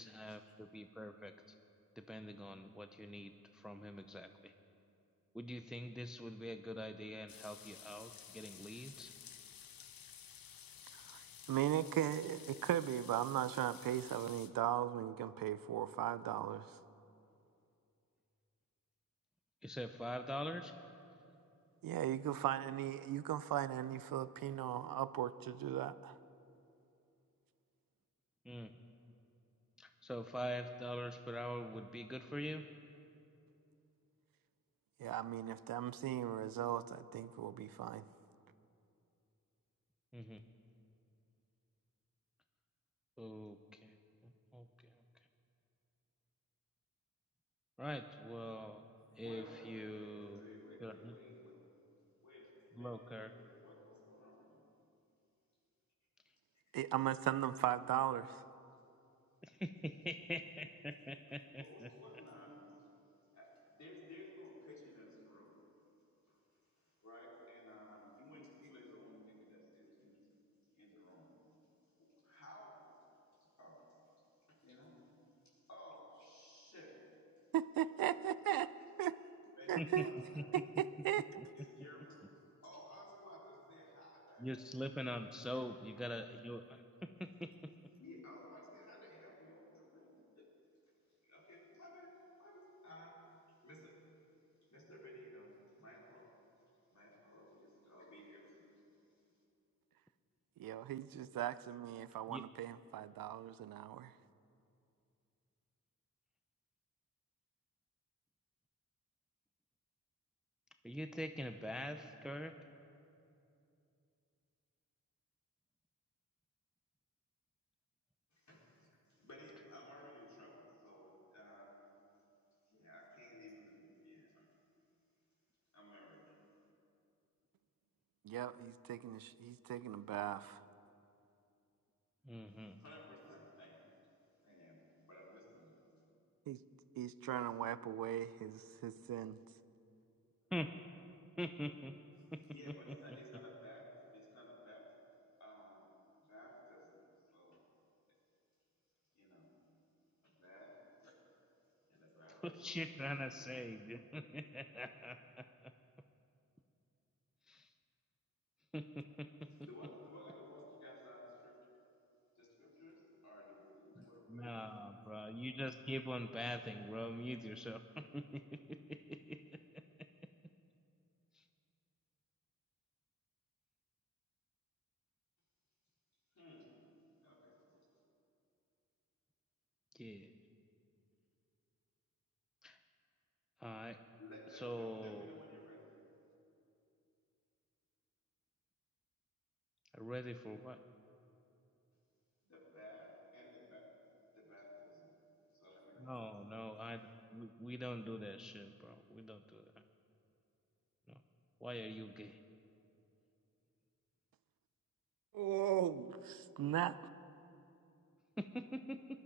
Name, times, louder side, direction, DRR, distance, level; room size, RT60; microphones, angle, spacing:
voice 1, 0.0-1.3 2.0-4.5 5.3-9.1 19.6-20.7 28.5-28.7 29.8-32.7 40.1-40.4 43.2-43.9 44.2-44.7 47.8-48.8 49.2-50.4 50.8-51.1 52.8-53.3 59.4-61.9 79.8-80.0 80.4-80.5 81.4-81.5 84.4-87.7 102.3-102.4 110.8-112.5 132.2-132.8 140.5-140.7 141.4-141.9 142.3-143.0 152.4-155.2 155.6-155.7 157.5-157.7 158.7-159.5 164.0-168.4 168.7-169.4 171.3-171.4 179.9-180.3 182.6-182.8 183.6-184.0 184.5-185.3 189.9-190.8 196.0-197.0 197.3-199.6 201.1-201.2 201.6-202.4 208.4-209.0, equal, ahead, 7 dB, 0.6 m, -45 dB
sound 1, 7.3-14.5, left 9 dB, 85° left, 0.8 m, -55 dB
voice 2, 10.9-16.8 21.8-26.2 35.0-38.0 56.7-58.4 77.5-78.7 79.0-79.2 79.7-80.1 80.5-81.4 100.6-104.1 128.2-130.6 136.5-136.6 137.0-139.4 205.3-207.0, right 12 dB, 80° right, 16 dB, 0.5 m, -38 dB
voice 3, 49.2-51.6 52.2-54.6 61.6-62.6 63.3-65.6 66.3-66.4 66.8-70.2 70.8-71.3 72.0-73.0 73.4-73.8 74.5-75.0 75.4-77.1 79.6-80.5 81.5-82.3 82.6-84.6 85.5-85.6 88.0-90.5 91.3-93.3 93.6-94.0 94.7-96.3 96.9-98.7 118.3-121.8 122.7-124.5 125.7-126.5 132.8-133.8 134.4-135.9 142.2-144.9 145.4-145.9 146.3-147.0 147.3-147.6 148.1-148.2 149.1-149.5 150.2-151.2 151.9-152.7 159.6-161.7 162.4-164.8 176.3-176.8 177.2-177.8 184.2-185.9 192.4-193.9 194.3-195.2 195.5-196.2, left 1 dB, 55° left, -5 dB, 4.2 m, -57 dB
18.5 x 12.0 x 5.0 m, 2.7 s
cardioid pair, 70°, 34 cm